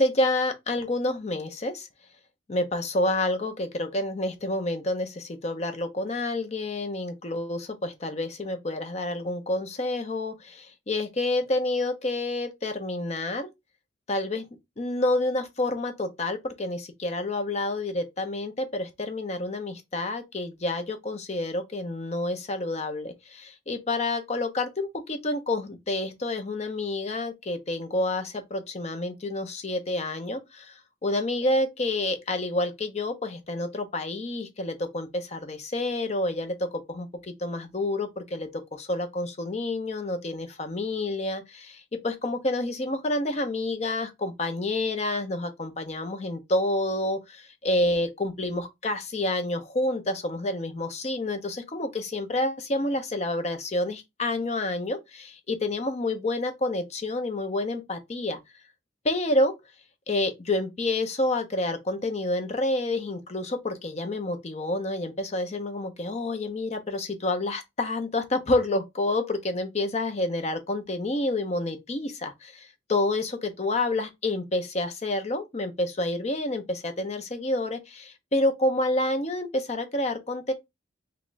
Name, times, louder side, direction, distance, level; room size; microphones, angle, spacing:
voice 1, 0.0-1.9 2.5-13.5 14.1-14.4 14.8-58.4 59.0-59.5 60.1-80.5, left 2 dB, 35° left, 0.6 m, -29 dB
3.3 x 3.0 x 2.5 m
head